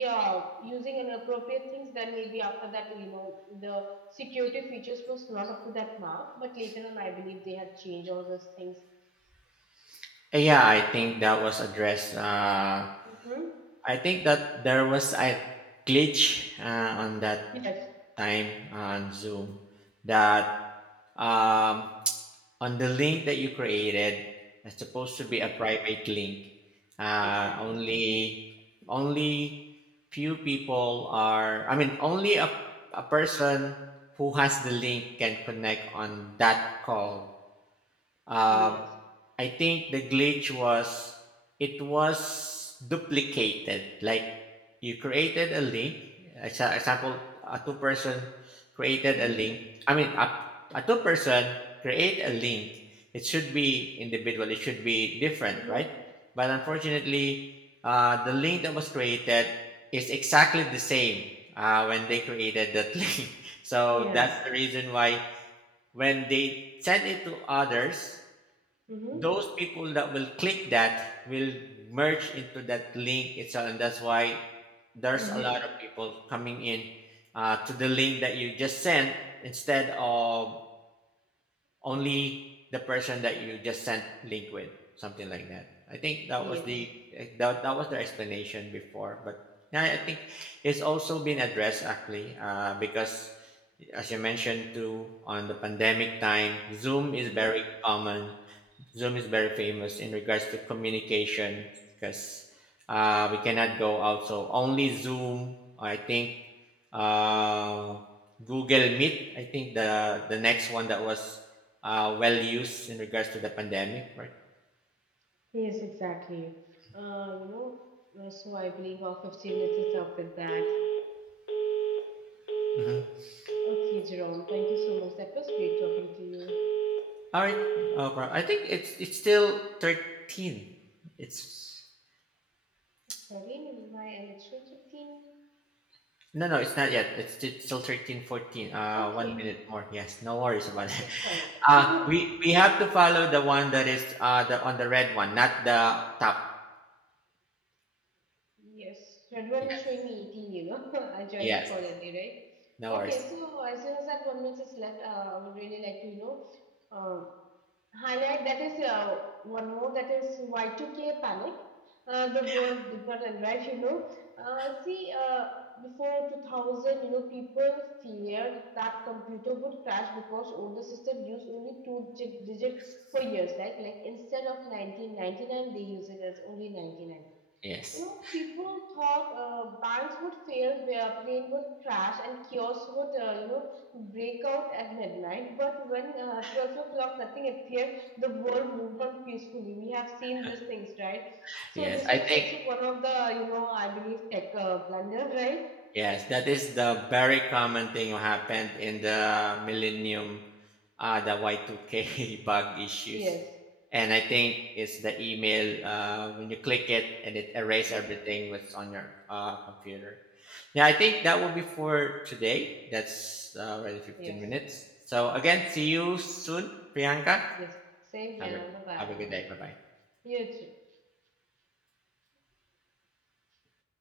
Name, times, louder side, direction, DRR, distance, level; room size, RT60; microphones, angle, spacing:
voice 1, 0.0-3.8 4.1-8.7 13.0-13.5 17.5-17.8 25.2-25.5 27.2-27.6 38.5-38.8 49.1-49.4 55.5-55.9 63.9-64.3 68.9-69.2 75.1-75.5 86.4-86.7 97.2-97.5 115.5-116.5 116.9-117.7 118.1-120.6 123.6-126.5 133.3-134.7 134.9-135.2 138.9-139.4 141.2-141.5 141.7-142.1 148.6-152.3 152.9-156.4 156.9-157.2 157.9-161.5 162.1-165.5 165.8-172.8 173.1-177.3 177.9-183.6 183.9-191.2 191.7-195.6 203.1-203.4 207.8-208.0 214.2-214.4 217.6-217.7 218.1-219.2 220.2-220.7, right 3 dB, 40° right, 4 dB, 1.6 m, -34 dB
voice 2, 10.3-12.9 13.8-15.4 15.9-17.4 18.2-19.5 20.0-20.5 21.2-21.9 22.6-24.2 24.6-26.4 27.0-28.3 28.9-29.5 30.1-32.5 32.9-33.7 34.2-37.2 38.3-38.8 39.4-41.1 41.6-44.2 44.8-45.9 46.2-49.6 49.9-50.3 50.7-51.5 51.8-52.7 53.1-55.8 56.4-57.4 57.8-59.5 59.9-61.2 61.6-65.2 65.9-66.5 66.8-68.2 69.2-74.4 75.0-76.9 77.3-79.1 79.4-80.5 81.8-82.3 82.9-84.7 85.0-85.6 85.9-86.9 87.1-89.3 89.7-93.3 93.9-98.6 98.9-101.7 102.0-102.4 102.9-106.3 106.9-108.0 108.4-111.4 111.8-114.3 122.8-123.5 127.3-129.5 129.8-130.0 130.3-130.6 131.3-131.8 136.3-146.3 149.6-149.8 151.4-151.6 152.8-153.1 162.5-162.7 164.6-164.7 177.6-178.4 186.4-186.6 190.4-190.6 191.4-192.5 195.9-200.4 201.0-203.3 203.9-209.6 209.8-210.1 210.4-214.8 215.1-216.7 217.0-217.4 218.4-218.6 219.0-219.7, right 1 dB, 5° right, 1 dB, 0.8 m, -28 dB
Telephone, 119.5-120.0 120.5-121.0 121.5-122.0 122.5-123.0 123.5-124.0 124.5-125.0 125.5-126.0 126.5-127.0 127.5-128.0, right 9 dB, 90° left, 2.0 m, -30 dB
20.5 x 10.5 x 4.2 m, 1.2 s
head